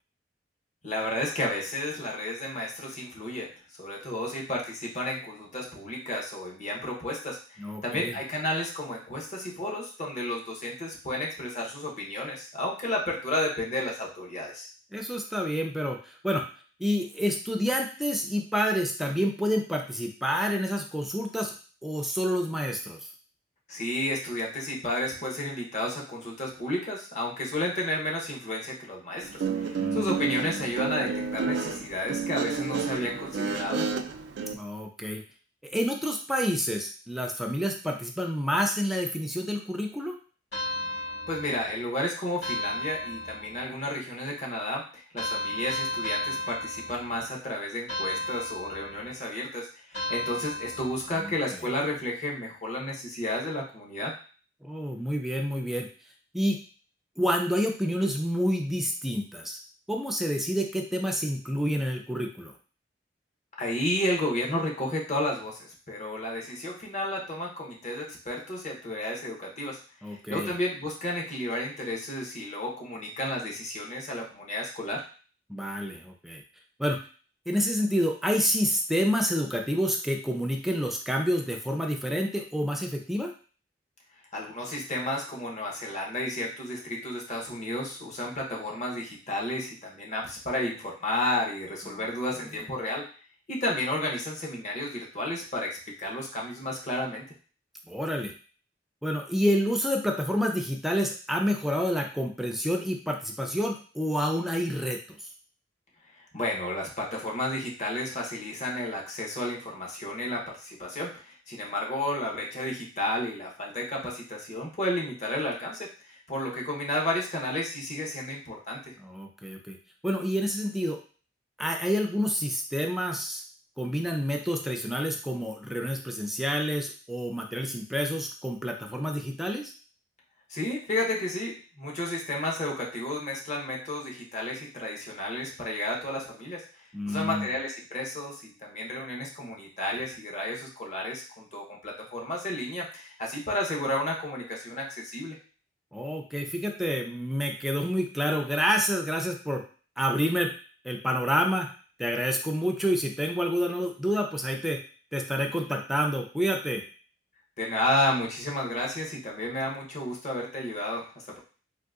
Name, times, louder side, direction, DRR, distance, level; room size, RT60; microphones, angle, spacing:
voice 1, 0.8-3.5 3.8-14.7 23.7-33.9 41.3-54.1 63.6-69.8 70.1-75.0 84.3-93.1 93.5-97.2 106.3-118.9 130.5-136.6 137.0-145.4 157.6-161.4, left 1 dB, 45° left, -2 dB, 0.9 m, -32 dB
voice 2, 7.6-8.1 14.9-16.4 16.8-21.5 21.8-23.0 29.8-30.2 34.5-35.2 35.6-40.2 51.2-51.6 54.6-55.9 56.3-56.6 57.2-59.6 59.9-62.5 70.0-70.5 75.5-76.4 76.8-77.0 77.5-83.3 91.9-92.1 97.9-98.3 99.0-105.2 119.0-119.8 120.0-121.0 121.6-123.4 123.8-129.7 136.9-137.5 145.9-149.6 150.0-150.5 150.8-151.7 152.0-154.8 155.1-156.8, equal, ahead, 1 dB, 0.3 m, -28 dB
Guitar, 29.2-34.5, right 5 dB, 75° right, 0.3 m, -30 dB
sound 1, 40.5-41.8 42.4-43.7 45.2-47.4 47.9-49.2 49.9-51.2, left 1 dB, 85° left, 1.7 m, -34 dB
3.7 x 2.6 x 2.4 m, 0.38 s
head